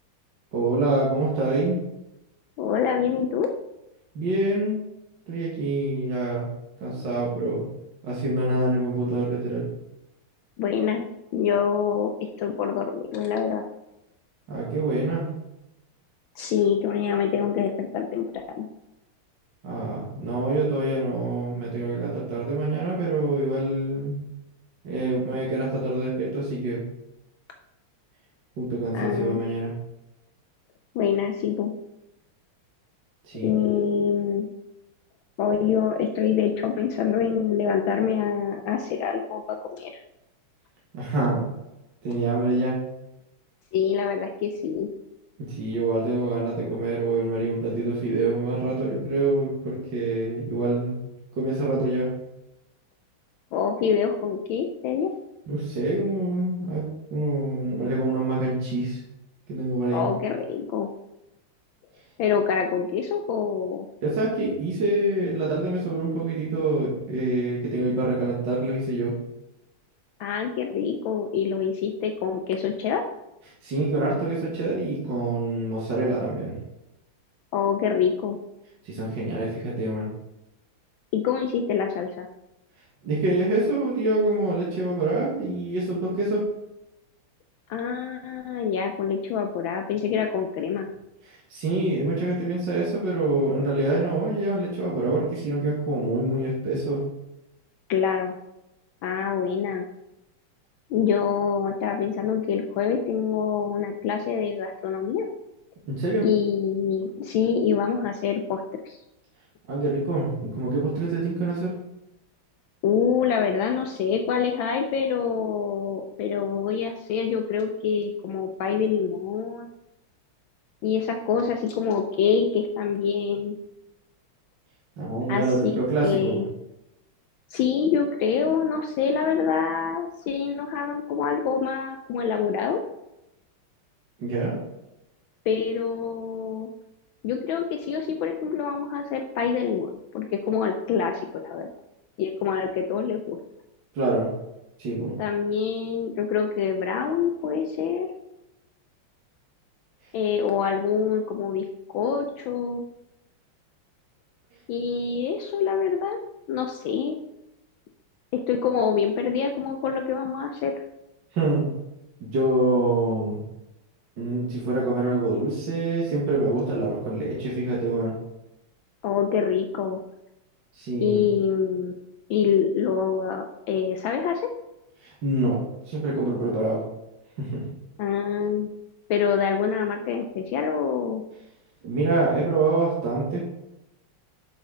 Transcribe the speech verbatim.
Hola, ¿cómo estáis? Hola, bien, ¿y tú? Bien, estoy aquí ya cansado, pero haciendo nada en el computador, literal. Buena, yo estoy por dormir, la verdad. Ah, qué buena. Sí, que mañana me tengo que despertar temprano. Ah, no, yo todavía no me tengo que levantar tarde mañana, pero igual eh, me voy a quedar hasta tarde despierto, así que punto de cansancio para Ah, mañana. buena, sí, tú. Sí. Y hoy yo estoy de hecho pensando en levantarme a, a hacer algo para comer. Ajá, tenía hambre ya. Sí, la verdad es que sí. Sí, yo igual tengo ganas de comer, voy a armar ahí un platito de fideos más rato, yo creo, porque igual comí hace rato ya. ¿O fideos con qué? ¿Ella? No sé, como, ah, como, huele como unos mac and cheese que tengo por ahí. Oh, qué rico. ¿Pero cara con queso o...? Ya sabes que hice, en la tarde me sobró un poquitito eh, que tengo ahí para recalentar, lo hice yo. Ah, qué rico. ¿Y lo hiciste con queso cheddar? Sí, con harto queso cheddar y con mozzarella también. Oh, qué rico. Sí, son geniales, fíjate, man. ¿Y cómo hiciste la salsa? Es que es eso, tío, como leche evaporada y esos dos quesos. Ah, ya, con leche evaporada. Pensé que era con crema. Sí, mucha gente piensa eso, pero en realidad no, lleva leche evaporada porque si no queda como muy, muy espeso. Claro. Ah, buena. Yo estaba pensando que el jueves tengo una clase de gastronomía ¿En serio? y sí, y vamos a hacer postres. Ah, qué rico. ¿Cómo qué postres te tincan hacer? Uh, la verdad no sé cuáles hay, pero, pero voy a hacer yo creo que como pay de limón y esas cosas, así como cakes también. No, ya lo, lo Así clásico. que sí, yo creo, no sé la verdad si nos hagan como algo más como elaborado, ¿Ya? pero yo creo que sí o sí, por ejemplo, vamos a hacer pay de limón, porque es como el clásico, la verdad, y es como al que a todos les gusta. Claro. Sí, po. También yo creo que brownie puede ser, eh, o algún como bizcocho, y eso la verdad, no sé, estoy como bien perdida como por lo que vamos a hacer. Yo, mm, si fuera a comer algo dulce, siempre me gusta el arroz con leche, fíjate, bueno. Oh, qué rico. Sí. Y, y lo, eh, ¿sabes hacer? No, siempre como preparado. Ah, pero de alguna marca en especial o... Mira, he probado bastante.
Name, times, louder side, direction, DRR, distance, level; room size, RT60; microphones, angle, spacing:
voice 1, 0.5-1.8 4.2-4.7 5.3-6.5 6.8-7.7 8.0-9.7 14.5-15.3 19.6-24.2 24.8-26.8 28.6-29.7 33.3-33.6 40.9-41.5 42.0-42.8 45.5-51.0 51.4-52.1 55.5-56.8 57.1-59.0 59.5-60.1 64.0-69.2 73.6-76.5 78.8-80.1 83.0-86.4 91.3-97.0 105.9-106.3 109.7-111.7 125.0-126.4 134.2-134.5 143.9-144.3 144.8-145.1 161.3-161.7 162.2-163.4 164.2-168.1 170.7-171.3 175.0-175.6 175.9-176.8 177.4-177.6 181.8-183.5, right 2 dB, 55° right, -5 dB, 2.2 m, -26 dB
voice 2, 2.6-3.5 10.6-11.1 11.3-13.6 16.4-18.3 18.6-18.7 28.9-29.4 30.9-31.7 33.4-34.5 35.4-40.0 43.7-44.9 53.5-55.1 59.9-60.9 62.2-63.9 70.2-73.0 77.5-78.4 81.1-82.3 87.7-90.9 97.9-98.4 99.0-99.9 100.9-105.3 106.2-109.0 112.8-119.7 120.8-123.6 125.3-126.4 127.5-132.8 135.5-136.7 137.2-141.7 142.2-143.4 145.2-148.1 150.1-151.7 151.9-152.8 154.7-156.2 156.5-157.2 158.3-160.7 169.0-170.0 171.0-171.9 172.3-174.5 178.0-178.7 179.1-181.2, left 7 dB, 75° left, 4 dB, 1.3 m, -25 dB
7.4 x 6.1 x 3.8 m, 0.90 s
omnidirectional pair, 2.4 m